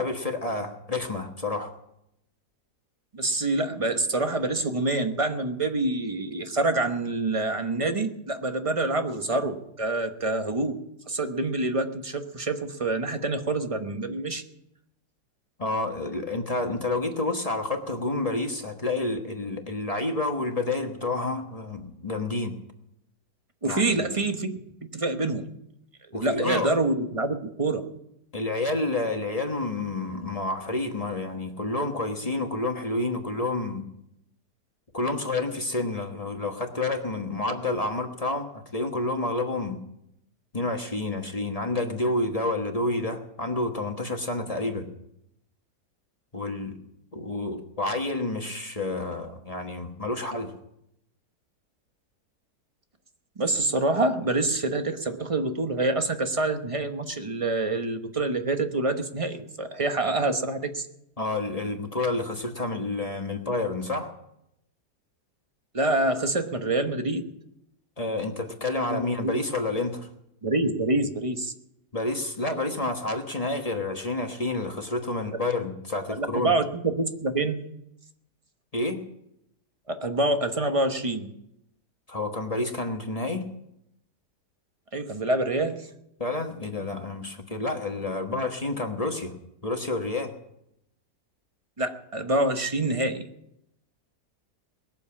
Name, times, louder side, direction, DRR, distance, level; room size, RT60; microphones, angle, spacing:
voice 1, 0.0-1.7 15.6-22.6 23.6-24.1 26.1-26.7 28.3-33.9 34.9-39.8 40.5-44.9 46.3-46.8 47.1-50.5 61.2-64.1 68.0-70.1 71.9-76.5 78.7-79.0 82.1-83.4 86.2-89.3 89.6-90.3, left 2 dB, 25° left, 3 dB, 1.3 m, -29 dB
voice 2, 3.1-10.8 11.1-14.4 23.6-25.5 26.1-27.9 53.4-60.9 65.7-67.3 68.9-69.4 70.4-71.5 76.1-77.6 79.9-81.3 84.9-85.9 91.8-93.3, right 2 dB, 25° right, 7 dB, 0.9 m, -26 dB
20.5 x 7.2 x 8.5 m, 0.81 s
omnidirectional pair, 1.7 m